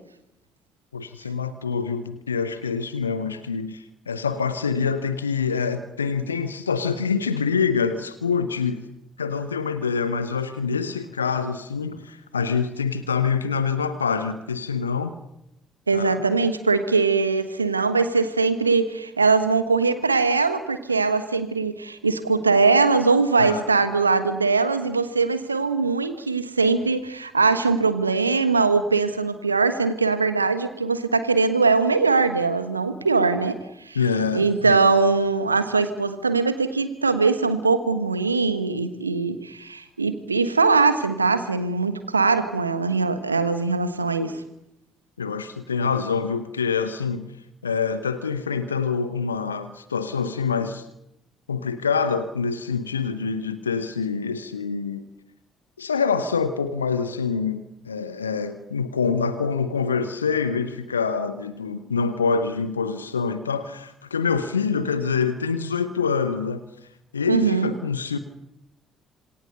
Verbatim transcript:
Poxa, você matou, viu? Porque acho que é isso mesmo. Acho que essa parceria tem que. É, tem, tem situações que a gente briga, discute, cada um tem uma ideia, mas eu acho que nesse caso, assim, a gente tem que estar meio que na mesma página, porque senão. Exatamente, porque senão vai ser sempre, elas vão correr para ela, porque ela sempre escuta elas, ou vai estar do lado delas, e você vai ser o ruim que sempre acha um problema ou pensa no pior, sendo que na verdade o que você está querendo é o melhor delas, não o pior, né? É, Então a sua esposa também vai ter que talvez ser um pouco ruim e, e, e falar, sentar, ser muito claro com ela, em rela- elas em relação a isso. eu acho que tem razão, viu? Porque, assim, é, até estou enfrentando uma situação, assim, mais complicada nesse sentido de, de ter esse, esse, essa relação um pouco mais, assim, é, é, no, con- na, no converseio, em vez de ficar dito não pode, de imposição e tal. Porque o meu filho, quer dizer, ele tem dezoito anos, né? Ele fica com Uhum. um círculo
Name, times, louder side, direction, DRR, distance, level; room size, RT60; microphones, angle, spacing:
voice 1, 0.9-8.8 9.2-15.1 15.9-16.2 23.4-23.6 33.9-34.8 45.2-47.3 47.6-50.8 51.5-55.1 55.8-66.6 67.1-68.2, left 5 dB, 85° left, 12 dB, 0.9 m, -26 dB
voice 2, 15.9-33.6 33.9-34.0 34.3-44.4 67.3-67.7, right 4 dB, 85° right, 12 dB, 1.3 m, -21 dB
27.0 x 25.0 x 6.8 m, 0.84 s
figure-of-eight pair, 45°, 0 cm